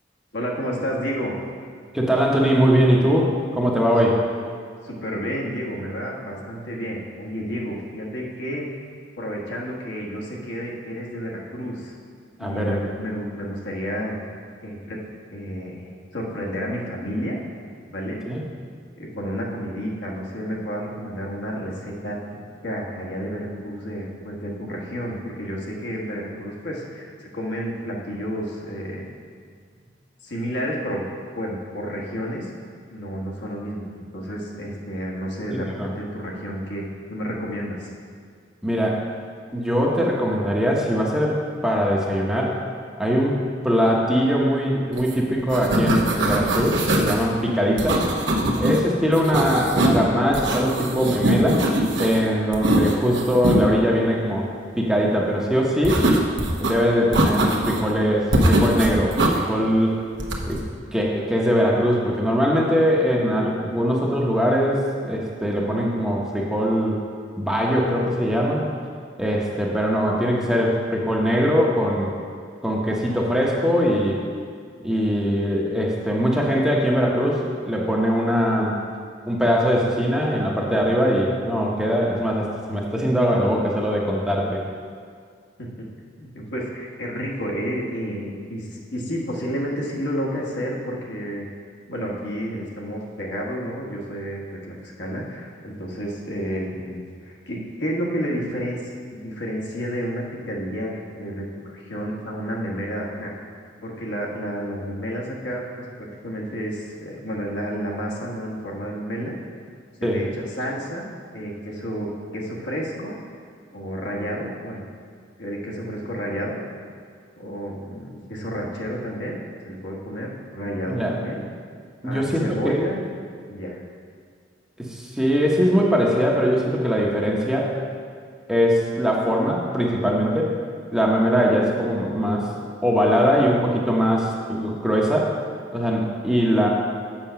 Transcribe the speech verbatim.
Hola, ¿cómo estás, Diego? ¿Qué tal, Anthony? Muy bien. ¿Y tú? ¿Cómo te va hoy? Súper bien, Diego, me va bastante bien. Oye, Diego, fíjate que aprovechando que yo sé que eres de Veracruz, A ver, me, me gu- me gustaría eh, pre- eh, sorprender a mi familia, ¿vale? ¿sí? Eh, con una comidita, no sé, me puedas recomendar una receta típica allá de Veracruz, de, pues de tu región, porque yo sé que en Veracruz, pues, se comen platillos eh, similares, pero bueno, por regiones no, no son lo mismo. Entonces, este, no sé, Sí, de repente claro. en tu región, ¿qué, qué me recomiendas? Mira, yo te recomendaría, si va a ser para desayunar, hay un platillo muy, muy típico aquí en, en Veracruz que se llaman picaditas. Es estilo una, una garnacha, algo tipo memela, en donde justo la orilla viene como picadita, pero sí o sí debes de tener frijoles, frijol negro, frijol eh, que, que es de Veracruz, porque normalmente en algunos otros lugares este, le ponen como frijol bayo, creo que se llama, este, pero no, tiene que ser frijol negro con, con quesito fresco y, y este, mucha gente aquí en Veracruz le pone una, un pedazo de cecina en la parte de arriba y no, queda, es más, hasta se me está haciendo agua en la boca solo de contarte. Pues es rico, ¿eh? Y, y, s- y sí, posiblemente sí lo logre hacer porque, bueno, aquí estamos pegados, ¿no? Yo soy de Tlaxcala, entonces, eh, ¿qué, qué es lo que le diferencia, diferencia de una picadilla eh, de tu región a una memela de acá? Porque la, la, las memelas acá, pues prácticamente es, eh, bueno, la, la masa, ¿no? En forma de memela, se le Sí. echa salsa, eh, queso, queso fresco o rallado, bueno, eh, queso fresco rallado o mm, queso ranchero también, se le puede poner rallado Mira, también, yo ah, siento que cebolla y ya. sí, sí es muy parecida, pero yo siento que la diferencia es la forma, principalmente. La memera ya es como más ovalada y un poquito más gruesa. O sea, y la,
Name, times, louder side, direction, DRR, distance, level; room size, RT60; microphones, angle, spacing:
voice 1, 0.3-1.3 4.8-8.7 9.2-11.9 12.4-14.2 14.6-15.0 15.3-15.8 16.1-17.4 17.9-18.2 19.0-22.2 22.6-29.1 30.2-31.0 31.4-32.5 32.9-37.9 85.6-85.7 86.2-91.5 91.9-98.8 99.1-103.3 103.8-105.6 106.0-109.3 110.0-111.0 111.3-113.1 113.7-114.8 115.4-116.6 117.4-119.4 119.6-121.4 122.0-123.0 123.5-123.8, equal, 65° left, -3 dB, 1.4 m, -30 dB
voice 2, 1.9-4.2 12.4-12.8 18.3-18.4 35.5-35.9 38.6-39.0 39.5-41.4 41.6-42.6 43.0-48.0 48.6-51.6 52.0-54.5 54.8-56.0 56.6-59.9 60.5-60.6 60.9-67.0 67.4-68.6 69.2-72.1 72.6-74.2 74.8-78.7 79.3-84.6 110.0-110.2 120.9-121.1 122.0-122.9 124.8-127.8 128.5-130.5 130.9-132.5 132.8-135.3 135.7-136.7, equal, 5° right, -3 dB, 0.8 m, -21 dB
sound 1, 45.0-45.1 45.4-47.2 47.8-48.8 49.1-50.0 50.3-52.2 52.5-53.6 55.8-56.7 57.1-57.9 58.3-59.4 60.2-60.6, right 1 dB, 75° right, 1.0 m, -21 dB
7.4 x 5.8 x 5.7 m, 2.1 s
head